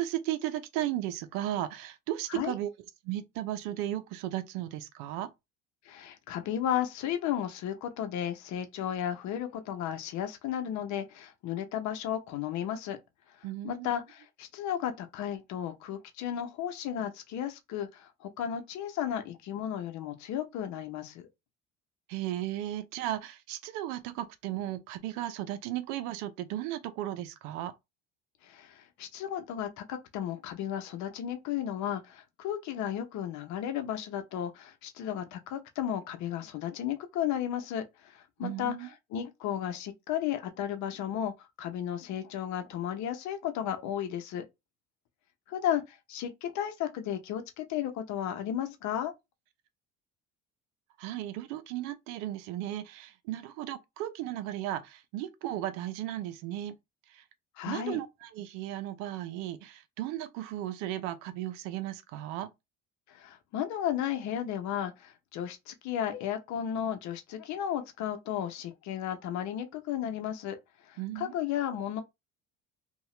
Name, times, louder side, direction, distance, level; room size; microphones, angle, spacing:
voice 1, 0.0-2.7 3.0-5.3 13.4-13.9 22.1-27.7 38.4-38.9 51.0-56.8 57.1-57.2 57.6-62.5 71.0-71.3, right 13 dB, 80° right, 0.6 m, -35 dB
voice 2, 5.9-13.0 13.6-21.3 28.4-41.3 41.6-44.4 45.5-49.1 57.6-58.0 63.1-70.6 70.9-72.0, left 10 dB, 65° left, 0.8 m, -34 dB
2.8 x 2.3 x 3.1 m
supercardioid pair, 95°, 31 cm